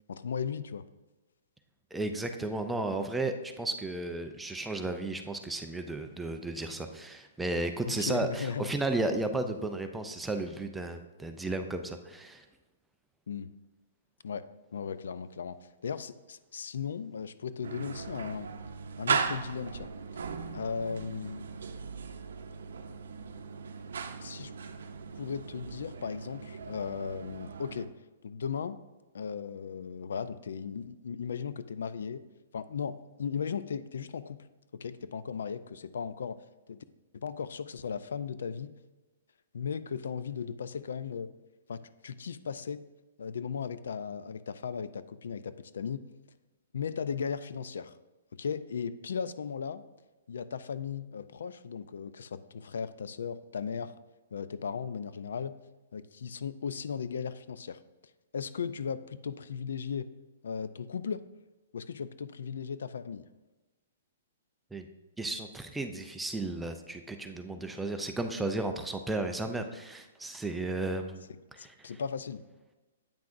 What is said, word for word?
entre moi et lui, tu vois. Exactement. Non, en vrai, je pense que je change d'avis. Je pense que c'est mieux de, de, de dire ça. Mais écoute, c'est ça. Au final, il y a, il y a pas de bonne réponse. C'est ça le but d'un, d'un dilemme comme ça. Hmm. Ouais, ouais, ouais, clairement, clairement. D'ailleurs, c'est- c'est- sinon, euh, je pourrais te donner aussi un, un autre dilemme, tiens. Euh, si je pourrais te dire, par exemple, euh, ok, donc demain, euh, voilà, donc t'es, im- imaginons que tu es marié, enfin, non, im- imaginons que tu es, juste en couple, ok, que tu n'es pas encore marié, que c'est pas encore, t'es t'es- t'es pas encore sûr que ce soit la femme de ta vie, mais que tu as envie de, de passer quand même, euh, enfin, tu, tu kiffes passer euh, des moments avec ta, avec ta femme, avec ta copine, avec ta petite amie, mais tu as des galères financières. Ok. Et pile à ce moment-là, il y a ta famille euh, proche, donc euh, que ce soit ton frère, ta soeur, ta mère, euh, tes parents de manière générale, euh, qui sont aussi dans des galères financières. Est-ce que tu vas plutôt privilégier euh, ton couple ou est-ce que tu vas plutôt privilégier ta famille? C'est une question très difficile là, tu- que tu me demandes de choisir. C'est comme choisir entre son père et sa mère. C'est euh, C'est c'est- c'est pas facile.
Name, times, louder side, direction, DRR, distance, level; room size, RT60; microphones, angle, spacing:
voice 1, 0.1-0.8 7.9-8.7 13.3-13.5 14.2-15.6 15.8-18.5 19.0-19.9 20.5-21.5 24.2-24.5 25.2-27.9 28.2-28.8 29.1-32.2 32.5-34.4 34.7-36.4 36.7-36.8 37.1-38.7 39.5-41.3 41.7-42.8 43.2-46.0 46.7-48.0 48.3-49.8 50.3-53.9 54.3-55.6 55.9-57.8 58.3-60.1 60.4-61.3 61.7-63.2 71.6-72.4, left 6 dB, 80° left, 15 dB, 0.3 m, -36 dB
voice 2, 1.9-12.4 64.7-64.9 65.2-71.2 71.5-71.9, right 2 dB, 5° right, 6 dB, 0.3 m, -34 dB
sound 1, 17.6-27.9, right 5 dB, 80° right, 0.6 m, -38 dB
8.6 x 5.9 x 2.5 m, 1.1 s
hypercardioid pair, 170°, 0 cm